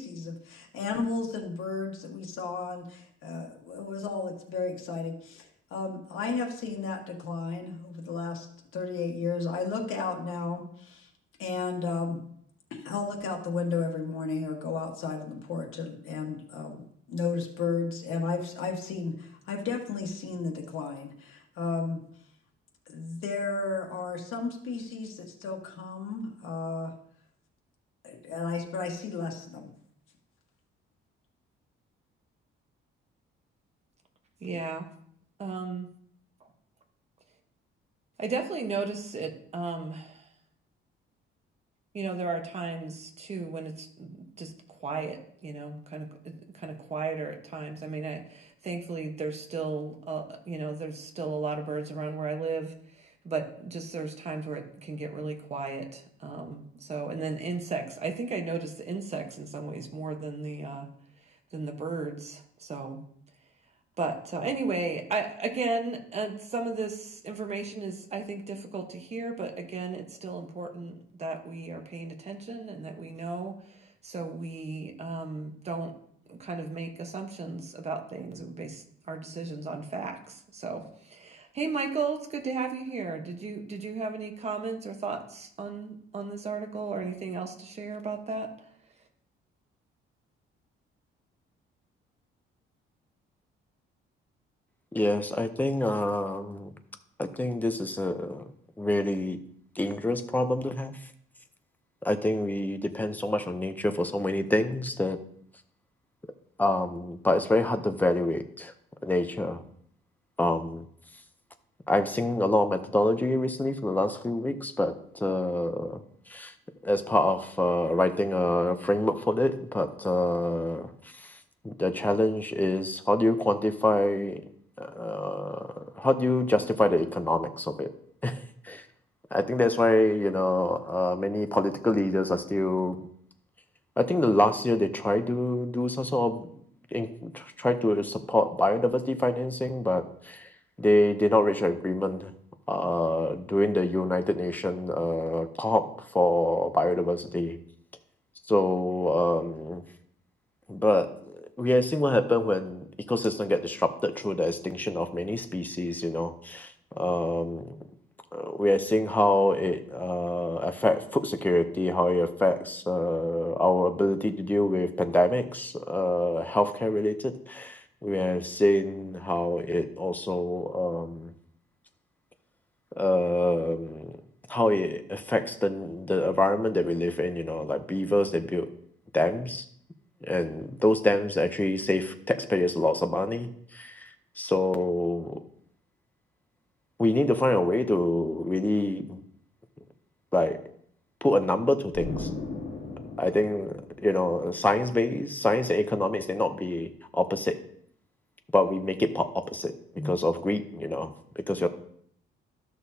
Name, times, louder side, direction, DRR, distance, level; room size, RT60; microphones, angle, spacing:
voice 1, 0.0-5.5 5.7-8.5 8.7-11.1 11.4-12.2 12.7-16.8 17.1-22.0 22.9-26.9 28.0-29.7, left 4 dB, 80° left, 0 dB, 1.5 m, -33 dB
voice 2, 34.4-34.9 35.4-35.9 38.2-40.2 41.9-46.1 46.5-60.9 61.5-63.0 64.0-75.9 76.3-88.5, right 4 dB, 30° right, 5 dB, 1.1 m, -35 dB
voice 3, 94.9-96.7 97.2-98.5 98.8-99.4 99.8-100.9 102.0-105.2 106.6-108.7 109.0-109.6 110.4-110.8 111.9-116.0 116.3-116.5 116.8-120.9 121.1-121.4 121.6-124.4 124.8-127.9 128.2-128.8 129.3-133.1 134.0-136.4 136.9-140.5 140.8-142.3 142.7-145.8 146.1-147.6 148.5-149.8 150.7-157.8 158.3-171.3 173.0-174.1 174.5-178.7 179.1-179.6 180.3-185.4 187.0-189.2 190.3-190.6 191.2-192.3 193.2-197.6 198.5-201.1 201.4-201.7, left 1 dB, 10° left, 8 dB, 0.6 m, -26 dB
Explosion, 191.9-194.6, left 3 dB, 55° left, 2.5 m, -37 dB
13.5 x 6.2 x 2.7 m, 0.66 s
cardioid pair, 140°, 21 cm